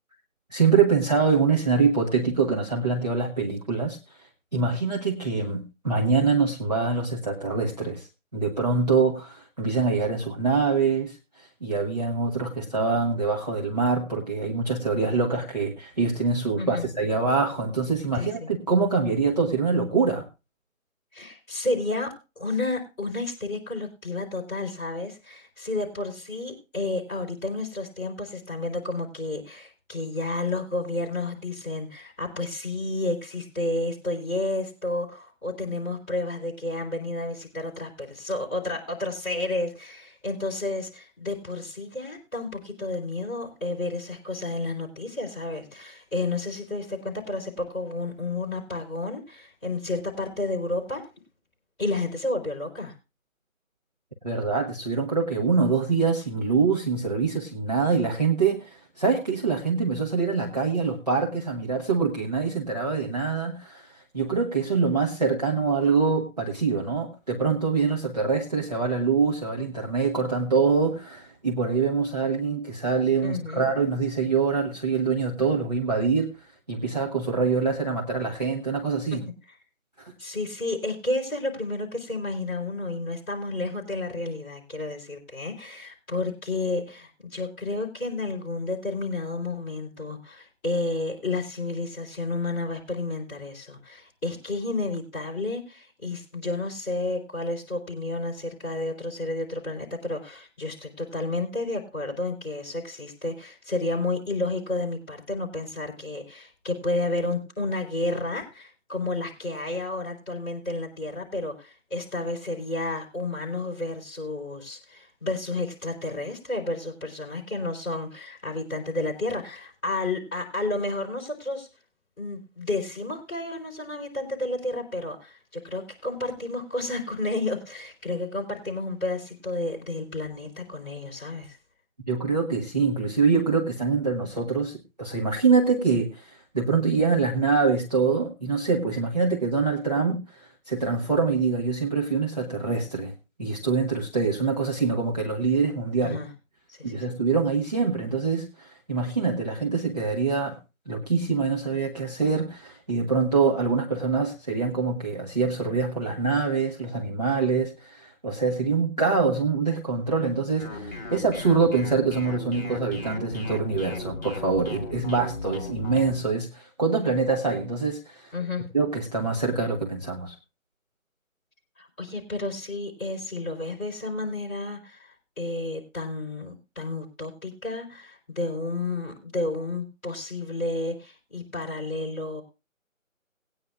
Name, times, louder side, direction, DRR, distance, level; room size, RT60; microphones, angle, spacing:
voice 1, 0.5-8.1 8.3-20.3 54.2-76.3 76.7-79.2 80.0-80.1 132.1-143.1 143.4-146.2 146.8-150.6 150.9-168.3 168.7-170.3, right 4 dB, 30° right, -3 dB, 1.4 m, -25 dB
voice 2, 16.6-16.9 18.2-18.5 21.1-51.1 51.8-52.9 73.2-73.7 79.1-79.2 80.2-121.7 122.2-131.6 146.0-146.3 146.7-147.0 168.3-168.7 171.8-182.4, left 2 dB, 10° left, -13 dB, 3.0 m, -31 dB
sound 1, 160.6-166.2, left 3 dB, 30° left, 1.8 m, -37 dB
19.5 x 9.5 x 2.4 m, 0.29 s
figure-of-eight pair, 165°, 41 cm